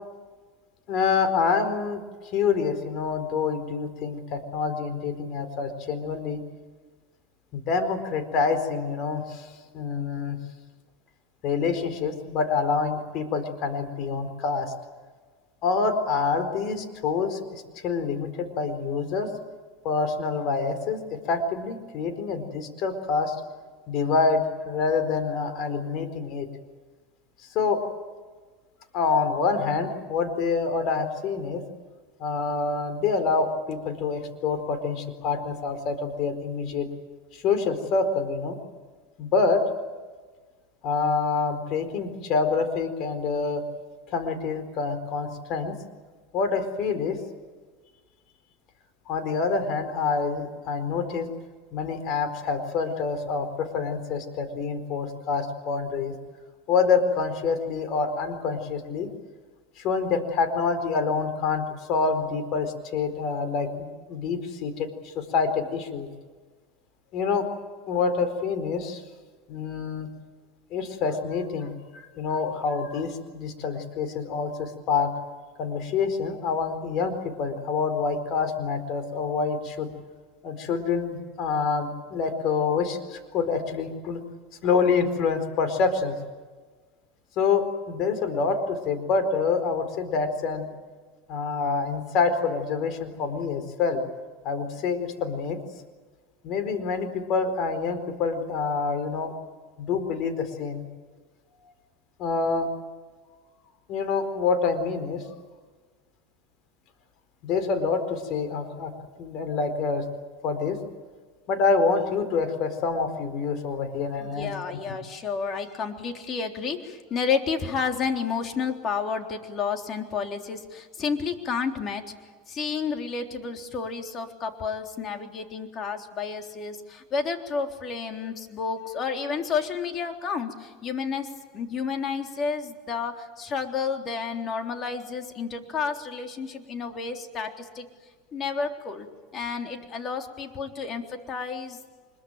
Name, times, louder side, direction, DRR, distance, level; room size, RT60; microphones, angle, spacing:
voice 1, 0.9-2.0 2.3-6.4 7.5-9.5 9.7-10.4 11.4-14.7 15.6-19.3 19.8-23.3 23.9-26.5 27.5-27.8 28.9-31.6 32.2-36.9 37.3-38.6 39.2-39.6 40.8-43.6 44.1-45.7 46.3-47.2 49.1-51.3 51.7-56.1 56.7-59.1 59.8-66.1 67.1-67.5 67.9-69.0 69.5-70.1 70.7-75.1 75.6-79.9 80.4-84.2 84.6-86.2 87.4-90.6 91.3-94.0 94.4-95.6 96.4-99.3 99.8-100.8 102.2-102.7 103.9-105.2 107.4-108.9 109.2-110.0 110.4-110.8 111.5-114.5, left 5 dB, 55° left, 9 dB, 4.3 m, -26 dB
voice 2, 114.2-122.0 122.5-137.9 138.3-139.1 139.3-141.8, left 5 dB, 40° left, 4 dB, 3.6 m, -31 dB
25.5 x 22.5 x 9.2 m, 1.4 s
supercardioid pair, 105°, 0 cm